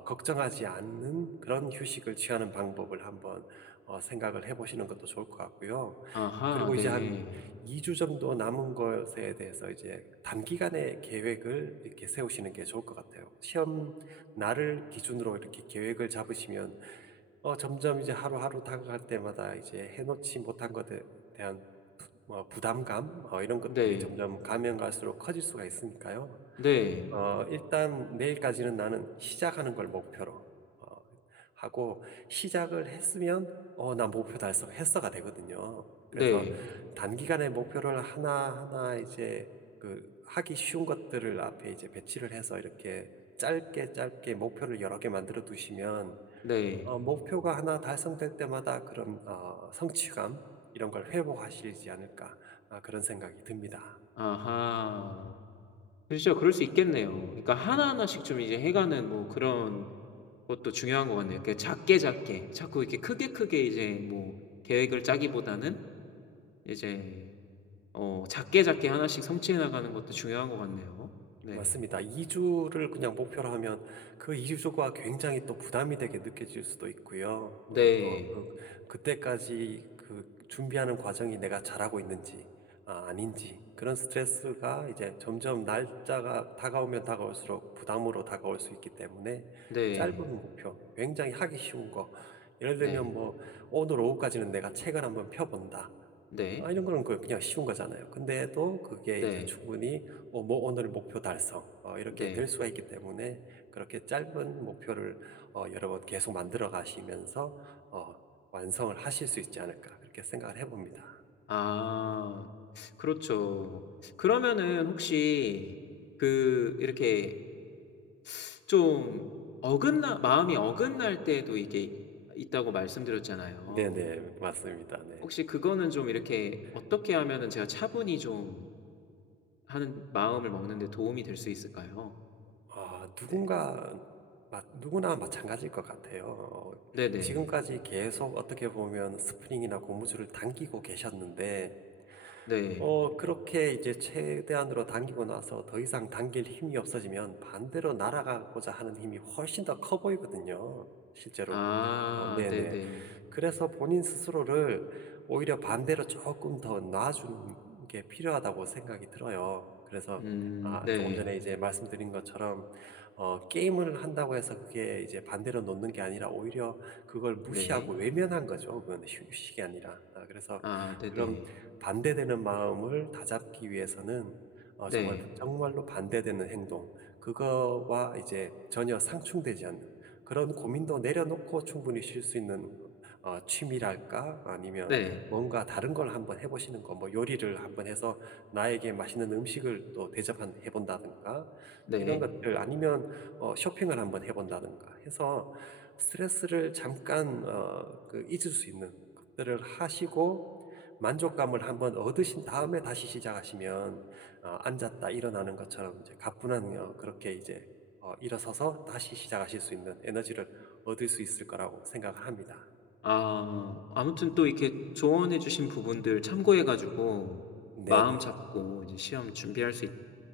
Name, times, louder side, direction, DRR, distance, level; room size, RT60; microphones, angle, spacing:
voice 1, 0.0-17.2 17.4-21.0 21.3-21.6 22.0-26.7 27.1-30.4 30.9-31.0 31.3-33.5 33.8-35.8 36.2-39.4 39.8-43.1 43.4-46.5 46.8-50.4 50.7-54.0 71.5-80.2 80.5-82.5 82.9-95.9 96.6-108.2 108.5-111.2 123.6-125.2 132.7-134.0 134.5-136.8 137.2-139.2 139.5-141.7 142.1-142.5 142.8-150.9 151.2-160.2 160.6-174.3 174.8-182.7 183.0-184.9 185.3-198.9 199.4-200.4 200.7-207.6 208.0-212.7 217.8-218.2, right 7 dB, 55° right, 10 dB, 1.0 m, -35 dB
voice 2, 6.1-7.2 23.7-24.1 26.6-27.1 36.1-36.5 46.4-46.9 54.2-55.3 56.1-59.9 60.5-64.3 64.6-65.8 66.7-67.3 67.9-71.1 71.4-71.7 77.7-78.3 89.7-90.1 92.8-93.0 96.3-96.7 99.2-99.5 102.1-102.4 111.5-112.5 112.8-115.7 116.2-117.3 118.3-119.3 119.6-121.9 122.3-123.9 125.2-128.7 129.7-132.1 136.9-137.4 142.5-142.8 151.5-153.0 160.2-161.3 167.5-167.9 170.6-171.4 174.9-175.2 184.9-185.2 191.9-192.2 213.0-217.4 217.9-218.2 218.5-220.0, left 8 dB, 60° left, 8 dB, 1.2 m, -30 dB
26.5 x 20.5 x 8.4 m, 2.5 s
cardioid pair, 90°, 20 cm